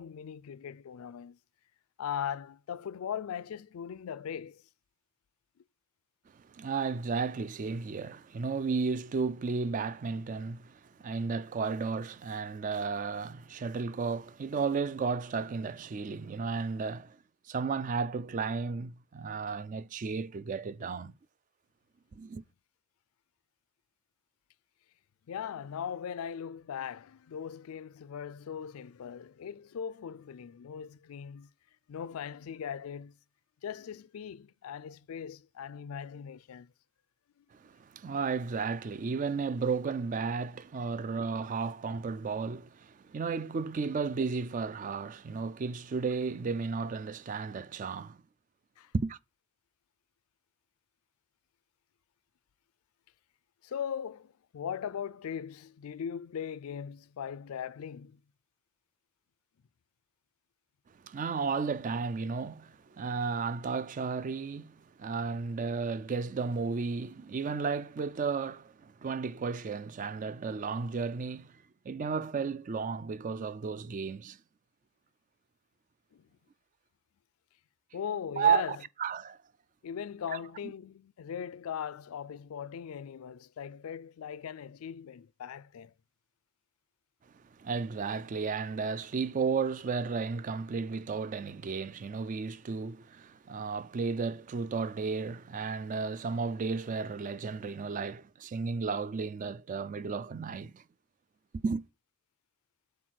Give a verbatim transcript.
mini cricket tournaments. Uh, the football matches during the breaks. Ah, exactly, same here. You know, we used to play badminton in that corridors and uh, shuttlecock. It always got stuck in that ceiling, you know, and uh, someone had to climb uh, in a chair to get it down. Yeah, now when I look back, those games were so simple. It's so fulfilling. No screens, no fancy gadgets, just speak and space and imaginations. Ah, exactly. Even a broken bat or a half pumped ball, you know, it could keep us busy for hours. You know, kids today, they may not understand that charm. So, what about trips? Did you play games while traveling? Ah, all the time, you know, uh, Antakshari and uh, guess the movie, even like with uh, twenty questions and that uh, long journey, it never felt long because of those games. Oh, yes. Even counting red cards of spotting animals like felt like an achievement back then. Exactly, and uh, sleepovers were uh, incomplete without any games. You know, we used to uh, play the truth or dare, and uh, some of days were legendary. You know, like singing loudly in that uh, middle of a night.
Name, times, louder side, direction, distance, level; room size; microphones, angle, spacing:
voice 1, 0.0-1.4 2.0-4.6 25.3-31.5 31.9-33.1 33.6-36.7 48.8-48.9 53.6-58.2 76.1-76.3 77.9-78.8 79.8-85.9, left 8 dB, 80° left, 0.4 m, -39 dB
voice 2, 6.3-17.2 17.5-21.1 22.1-22.4 37.5-48.2 48.9-49.2 61.0-74.4 78.4-79.4 80.3-80.4 87.6-100.8 101.5-101.8, right 5 dB, 35° right, 0.3 m, -33 dB
5.9 x 4.3 x 6.3 m
head